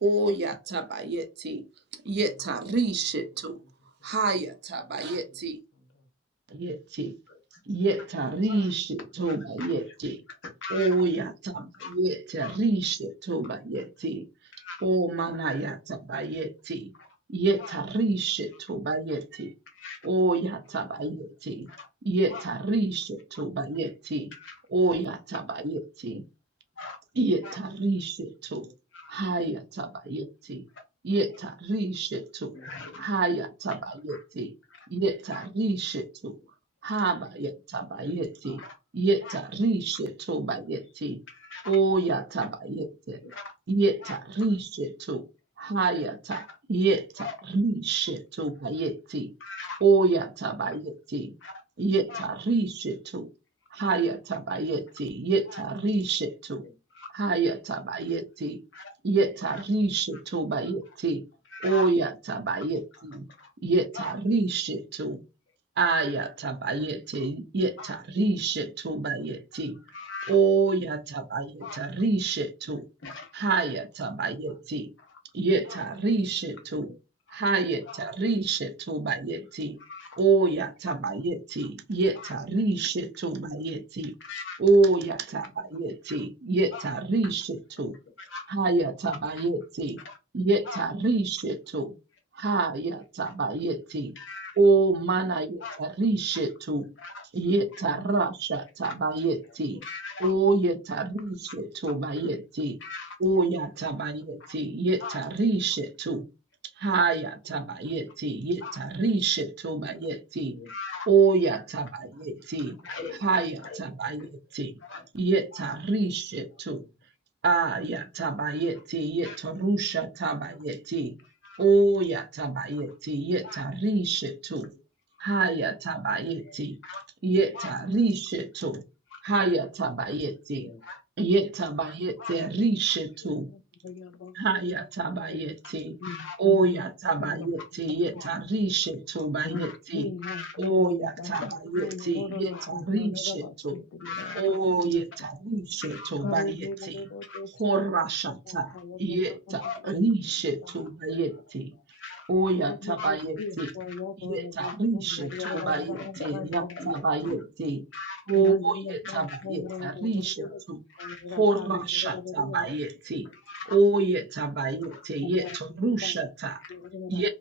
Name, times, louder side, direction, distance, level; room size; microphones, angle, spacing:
voice 1, 0.0-1.6 2.1-3.6 4.0-5.6 6.5-7.1 7.7-10.2 10.7-14.3 14.8-16.9 17.3-19.5 20.0-21.7 22.0-24.3 24.7-26.2 27.2-28.7 29.1-30.6 31.0-32.5 33.0-33.8 34.0-34.5 34.9-36.4 36.8-38.6 38.9-41.2 41.7-43.2 43.7-45.2 45.6-46.4 46.7-49.3 49.8-51.3 51.8-53.3 53.7-56.6 57.2-58.6 59.0-61.3 61.6-63.3 63.6-65.2 65.8-69.8 70.3-72.9 73.3-74.9 75.3-76.9 77.3-79.8 80.2-84.1 84.6-88.0 88.5-90.0 90.3-91.9 92.4-94.1 94.6-96.9 97.3-99.8 100.2-102.8 103.2-106.3 106.8-110.6 111.1-112.8 113.2-114.2 114.5-114.7 115.1-116.8 117.4-121.1 121.6-124.7 125.2-126.8 127.2-128.8 129.2-130.7 131.2-133.5 134.3-136.0 136.4-140.1 140.6-143.8 144.4-146.5 146.8-146.9 147.6-148.7 149.0-151.7 152.3-153.7 154.2-155.9 156.2-157.8 158.3-160.8 161.4-163.3 163.7-166.6 167.1-167.3, right 3 dB, 55° right, 0.5 m, -27 dB
voice 2, 4.8-5.4 5.7-5.8 7.3-7.6 7.9-8.0 8.5-8.7 9.2-10.0 10.3-11.0 11.7-11.9 12.4-12.6 13.7-13.8 14.5-14.8 17.0-17.1 17.6-17.8 19.7-20.0 21.5-21.9 22.3-22.5 23.3-23.4 24.3-24.6 26.8-27.0 27.4-27.6 28.9-29.1 30.7-30.8 32.5-33.1 33.7-34.2 34.7-34.9 35.3-35.5 38.4-38.8 39.2-39.4 41.3-41.8 43.3-43.5 44.0-44.2 46.3-46.6 47.2-47.3 49.4-49.8 51.2-51.6 52.1-52.2 55.5-55.6 56.6-57.1 58.7-58.9 59.4-59.6 60.1-60.2 60.6-60.9 61.5-61.9 62.9-63.0 63.4-63.5 63.9-64.1 67.1-67.3 67.8-67.9 69.5-70.4 71.6-71.8 72.6-73.4 75.0-75.2 75.6-75.8 76.7-77.0 77.8-78.0 79.8-80.2 81.6-81.7 82.1-82.3 84.2-84.6 86.1-86.2 86.7-86.9 87.2-87.3 87.7-87.9 88.2-88.5 90.0-90.2 90.6-90.8 93.2-93.3 94.1-94.6 95.6-95.8 97.0-97.2 97.7-97.8 98.8-98.9 99.8-100.3 101.5-101.6 101.8-102.3 102.8-103.1 104.4-104.5 105.0-105.2 108.6-108.8 110.5-111.1 112.1-112.2 112.5-113.8 114.2-114.3 114.8-115.1 115.5-115.7 116.7-116.9 119.2-119.4 121.4-121.6 123.4-123.6 124.5-124.7 126.4-126.5 126.8-127.0 127.5-127.7 129.1-129.2 130.5-131.0 132.2-132.4 132.9-133.0 135.6-135.7 136.0-136.4 137.6-137.7 138.1-138.3 139.1-139.2 139.5-139.8 140.2-140.5 141.3-141.5 141.7-141.9 142.5-142.7 144.0-144.4 145.8-146.3 147.2-147.4 148.7-148.8 149.6-149.8 150.7-150.8 151.3-151.4 151.9-152.3 153.0-153.1 153.6-153.9 154.6-154.8 155.3-156.3 156.7-157.4 157.9-158.4 159.0-159.4 159.7-159.8 160.4-160.6 160.9-161.4 163.3-163.8 164.9-165.1 165.4-165.6 166.6-166.8, left 4 dB, 60° left, 1.0 m, -41 dB
voice 3, 133.2-134.7 135.3-135.4 136.0-136.2 136.4-136.8 137.2-137.5 137.9-138.0 139.4-144.6 144.9-145.3 146.2-147.8 148.5-149.4 149.8-149.9 150.6-150.7 152.6-156.8 158.3-160.6 161.0-162.8 165.2-165.6 166.0-166.2 166.7-167.3, left 5 dB, 80° left, 0.4 m, -38 dB
3.0 x 2.6 x 2.6 m
head